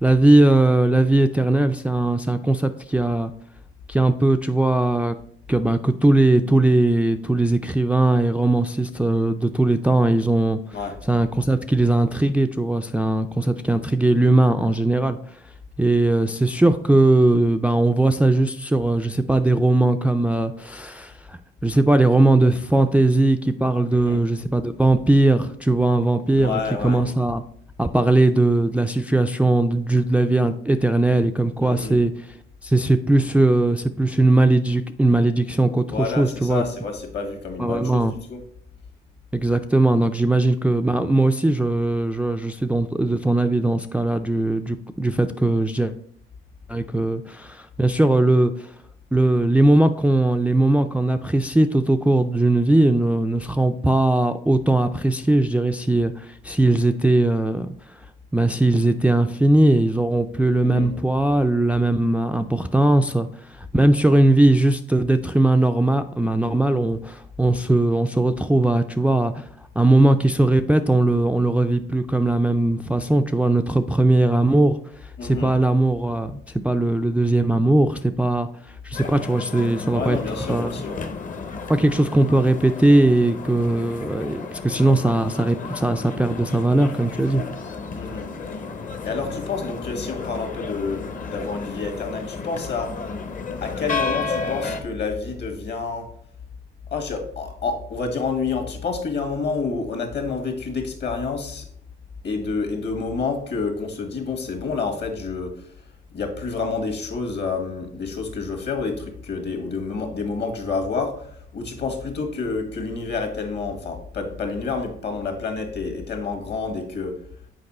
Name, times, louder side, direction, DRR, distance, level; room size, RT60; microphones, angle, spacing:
voice 1, 0.0-3.3 3.9-5.2 5.5-10.6 11.1-15.2 15.8-27.4 27.8-32.3 32.6-36.6 37.6-38.1 39.3-45.9 46.7-48.7 49.1-57.7 58.3-69.5 69.8-78.5 78.8-80.8 81.7-87.4, right 2 dB, 5° right, 7 dB, 0.3 m, -19 dB
voice 2, 26.4-27.0 31.6-32.0 35.9-38.4 60.6-60.9 75.2-75.5 79.9-81.0 87.9-88.3 89.0-92.9 93.6-96.1 96.9-101.6 102.2-105.5 106.1-117.1, left 4 dB, 60° left, 5 dB, 1.7 m, -28 dB
sound 1, 78.9-94.8, left 4 dB, 40° left, 0.8 m, -33 dB
6.6 x 4.6 x 4.2 m, 0.64 s
cardioid pair, 90°, 20 cm